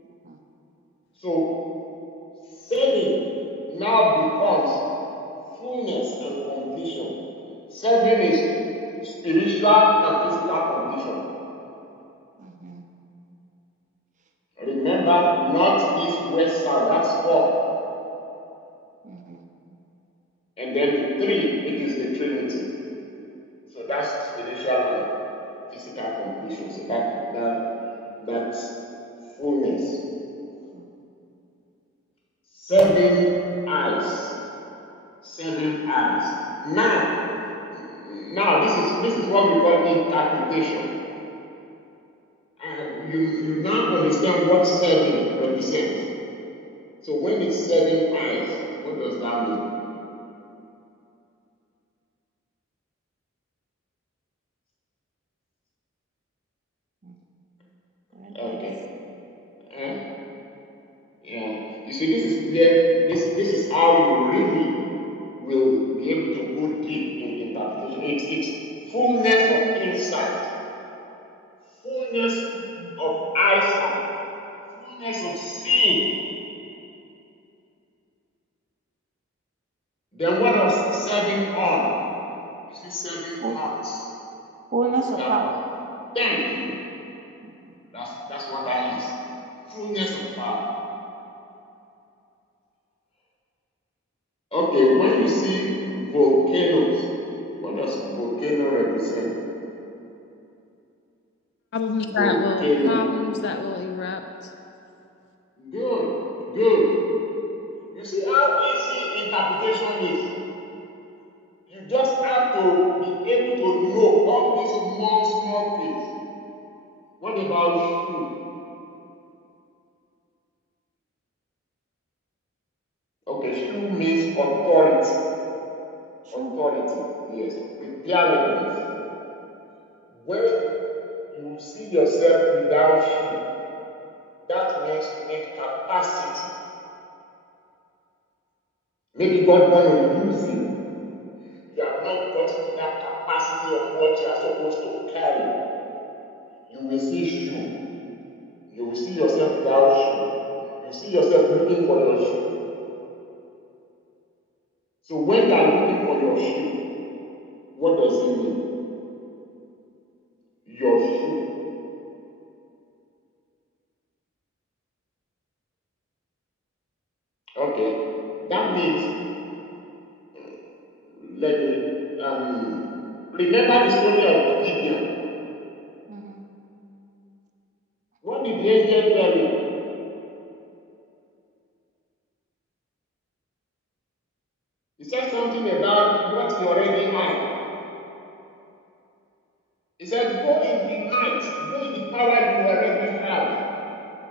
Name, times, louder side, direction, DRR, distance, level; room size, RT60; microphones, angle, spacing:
voice 1, 2.7-3.2 3.7-4.8 5.6-7.1 7.7-8.4 9.0-11.2 14.6-17.5 20.6-22.6 23.7-25.0 25.7-27.6 28.2-28.7 29.4-30.0 32.6-33.3 33.7-34.3 35.2-36.3 36.6-37.1 37.7-40.9 42.6-45.9 47.0-49.6 58.3-58.7 59.7-60.0 61.2-61.6 61.9-64.7 65.4-68.5 68.9-70.3 71.8-72.4 73.0-74.0 74.8-76.0 80.1-81.9 82.8-83.7 85.2-85.3 86.1-86.7 87.9-89.1 89.7-90.6 94.5-97.1 97.5-99.3 102.0-103.0 105.6-106.1 106.4-106.9 107.9-110.2 111.7-116.0 117.2-118.2 123.3-125.2 126.3-127.5 127.8-128.7 130.2-130.7 131.3-133.4 134.5-136.5 139.1-140.6 141.7-145.4 146.7-147.7 148.7-150.2 150.8-152.4 155.1-156.7 157.7-158.5 160.7-161.4 167.5-167.9 168.4-169.1 170.3-170.5 171.2-171.8 172.2-172.8 173.3-175.0 178.2-179.5 185.0-187.4 190.0-193.5, equal, 25° left, -3 dB, 1.3 m, -22 dB
voice 2, 12.4-12.8 19.0-19.4 30.7-30.8 57.0-57.2 58.1-58.7 69.2-69.3 72.5-72.9 83.4-83.6 84.7-85.6 87.4-87.7 126.3-126.6 176.1-176.4, right 3 dB, 35° right, 4 dB, 0.5 m, -29 dB
voice 3, 101.7-104.5, left 4 dB, 55° left, 6 dB, 0.3 m, -27 dB
8.7 x 5.7 x 5.3 m, 2.8 s
head